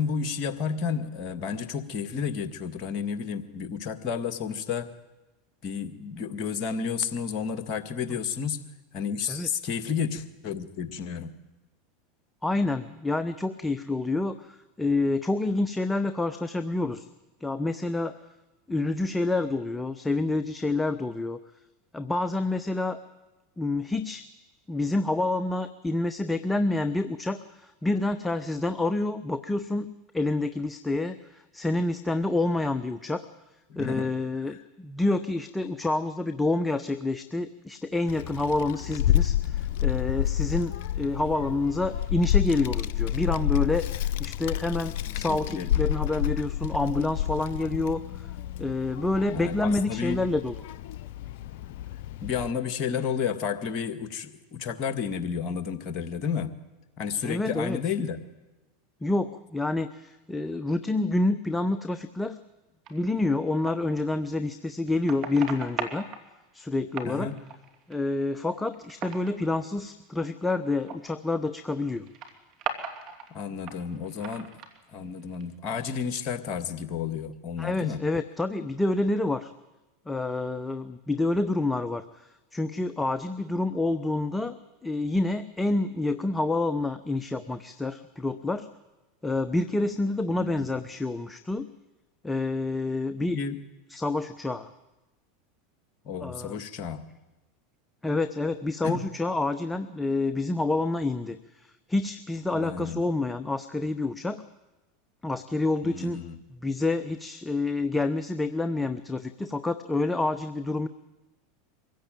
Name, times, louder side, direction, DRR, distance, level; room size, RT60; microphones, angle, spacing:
voice 1, 0.0-4.9 5.6-8.6 8.9-11.3 33.7-34.1 45.3-45.7 49.3-50.2 52.2-56.5 57.0-58.2 67.0-67.4 73.3-74.5 74.9-78.0 90.3-90.7 93.3-93.6 96.1-97.1 98.8-99.0 102.5-103.0 105.8-106.4, left 6 dB, 50° left, 10 dB, 2.0 m, -31 dB
voice 2, 12.4-17.1 17.4-18.2 18.7-21.4 21.9-23.0 23.6-24.3 24.7-33.2 33.8-48.3 48.6-50.5 57.2-57.8 59.0-62.4 62.9-66.1 66.5-67.4 67.9-72.1 77.6-79.5 80.1-84.6 84.8-88.7 89.2-91.7 92.2-93.4 93.9-94.7 96.2-96.6 98.0-104.4 105.2-106.2 106.6-110.9, left 2 dB, 10° left, 10 dB, 1.0 m, -28 dB
Child speech kid speaking, 38.1-52.5, left 12 dB, 65° left, 0.7 m, -29 dB
sound 1, 62.9-63.8 64.4-66.2 66.9-68.2 68.6-69.5 70.2-70.5 70.8-71.0 71.9-73.3 73.6-74.8 75.2-75.4, right 6 dB, 50° right, 3.2 m, -37 dB
24.0 x 16.0 x 9.2 m, 1.1 s
hypercardioid pair, 95°, 0 cm